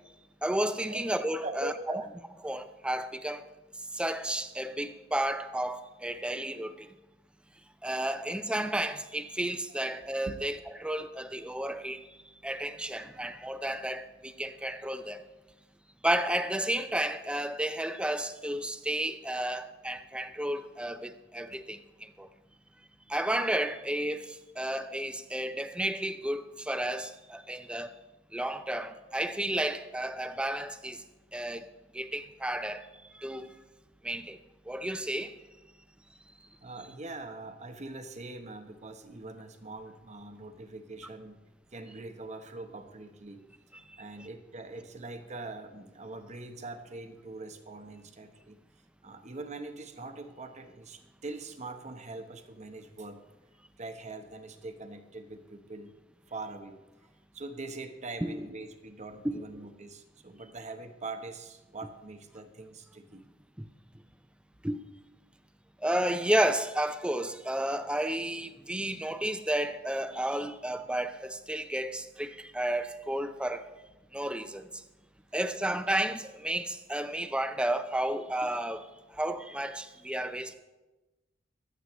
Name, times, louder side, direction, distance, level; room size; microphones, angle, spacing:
voice 1, 0.4-2.0 2.4-3.4 3.9-6.9 7.8-12.0 12.4-15.2 16.0-22.3 23.1-27.9 28.3-31.0 31.3-31.7 31.9-32.9 33.2-33.5 34.0-34.4 34.7-35.3 58.2-58.5 59.2-59.4 63.6-63.7 64.6-64.8 65.8-73.6 74.1-74.7 75.3-78.9 79.2-80.5, right 1 dB, 5° right, 0.5 m, -32 dB
voice 2, 1.4-2.1 9.7-9.8 10.3-10.4 36.6-41.4 41.7-43.4 44.0-48.6 49.0-53.2 53.8-55.9 56.3-56.8 57.3-63.2, right 2 dB, 40° right, 1.0 m, -42 dB
23.0 x 7.9 x 3.1 m
head